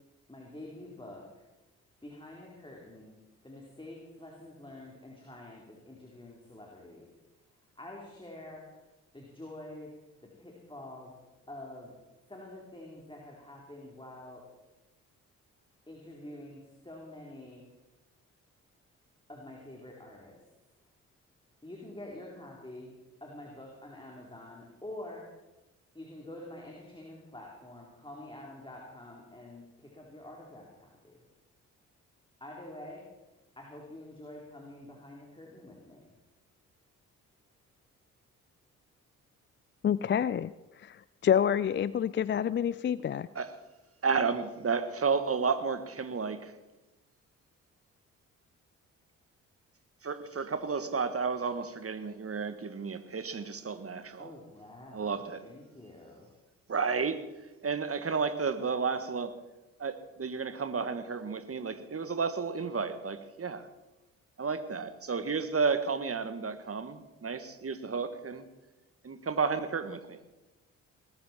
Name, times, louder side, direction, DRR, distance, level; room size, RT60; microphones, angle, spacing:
voice 1, 0.3-1.4 2.0-3.1 3.4-7.1 7.8-8.7 9.1-9.9 10.2-11.1 11.5-11.9 12.3-14.5 15.9-17.7 19.3-20.4 21.6-22.9 23.2-25.3 25.9-31.2 32.4-33.0 33.6-36.2 54.2-55.1 55.4-56.3, left 1 dB, 10° left, -2 dB, 3.8 m, -47 dB
voice 2, 39.8-40.5 40.8-41.0 41.2-43.3, left 9 dB, 30° left, 18 dB, 0.4 m, -27 dB
voice 3, 44.0-46.5 50.0-54.3 54.9-55.4 56.7-57.3 57.6-59.3 59.8-63.7 64.4-68.4 69.0-70.2, right 5 dB, 35° right, 11 dB, 1.7 m, -32 dB
20.0 x 13.0 x 4.5 m, 1.0 s
hypercardioid pair, 40°, 41 cm